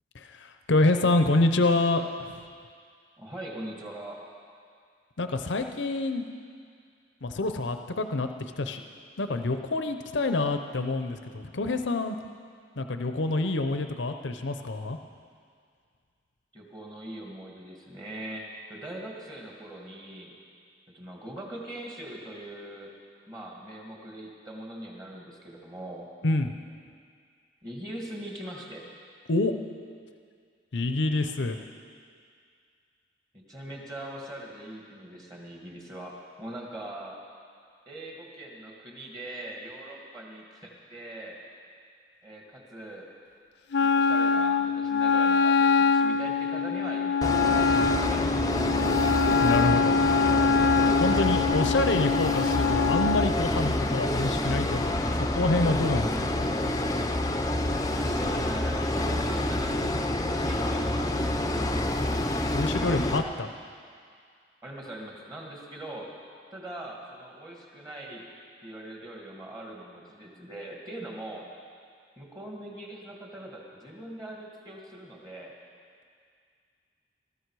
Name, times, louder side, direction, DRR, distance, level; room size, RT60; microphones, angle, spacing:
voice 1, 0.1-2.4 5.2-6.2 7.2-8.3 8.6-8.8 9.2-12.2 12.8-15.0 26.2-26.5 29.3-29.5 30.7-31.6 49.4-50.0 51.0-54.8 55.1-56.5 62.5-63.5, left 2 dB, 80° left, 7 dB, 0.8 m, -27 dB
voice 2, 3.2-4.2 16.5-20.3 20.9-22.9 23.3-26.1 27.6-28.9 33.3-37.2 37.9-41.4 42.2-43.1 43.8-48.2 57.9-61.8 64.6-66.1 66.5-68.3 68.6-71.5 72.2-75.5, right 1 dB, 20° right, -1 dB, 1.9 m, -41 dB
Wind instrument woodwind instrument, 43.7-53.3, left 5 dB, 60° left, 0.4 m, -24 dB
sound 1, 47.2-63.2, left 1 dB, 20° left, 0.7 m, -27 dB
19.5 x 13.5 x 4.8 m, 2.2 s
head